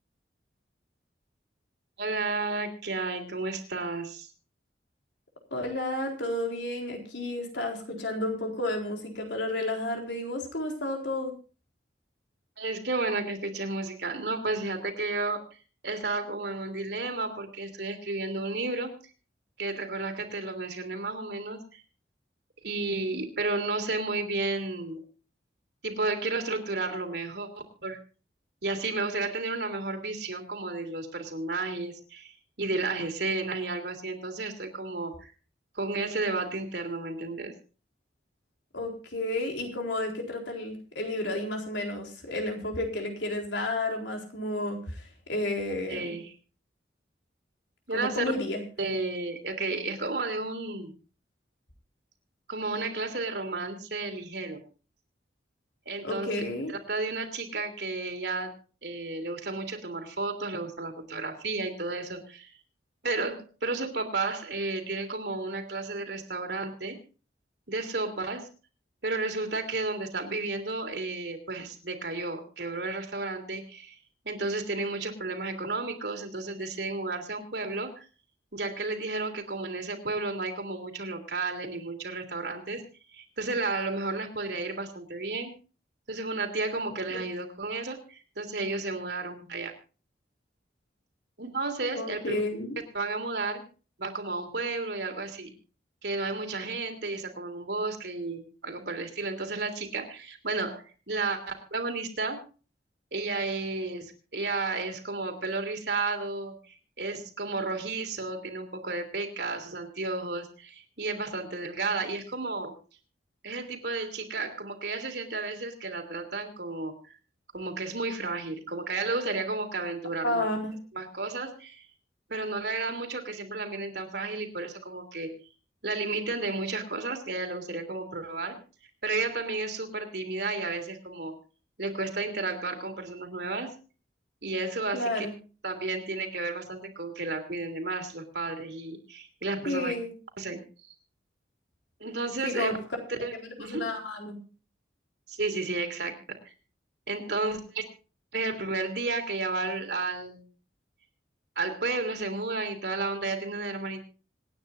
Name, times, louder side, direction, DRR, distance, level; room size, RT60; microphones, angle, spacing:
voice 1, 2.0-4.3 12.6-15.4 15.8-18.9 19.6-21.8 22.6-25.0 25.8-28.0 28.6-35.3 35.7-37.5 45.9-46.2 47.9-48.2 48.8-50.9 52.5-54.6 55.8-56.3 56.7-58.5 58.8-62.5 63.0-67.0 67.7-68.5 69.0-74.0 74.2-78.1 78.5-82.8 83.1-85.5 86.1-89.7 91.4-92.4 92.9-93.6 94.0-95.5 96.0-102.4 103.1-112.7 113.4-116.9 117.5-120.4 120.9-121.8 122.3-125.3 125.8-128.5 129.0-131.3 131.8-133.7 134.4-135.3 135.6-139.9 140.4-140.6 142.0-142.7 143.1-143.8 145.3-146.1 146.4-146.5 147.1-147.8 148.3-150.4 151.6-154.0, right 3 dB, 70° right, 5 dB, 3.1 m, -32 dB
voice 2, 5.5-11.3 38.7-46.1 47.9-48.6 56.0-56.7 92.0-92.8 120.2-120.8 134.9-135.3 139.7-140.1 142.4-142.8 143.3-144.4, left 1 dB, 85° left, 2 dB, 4.0 m, -31 dB
26.5 x 9.7 x 2.7 m, 0.36 s
head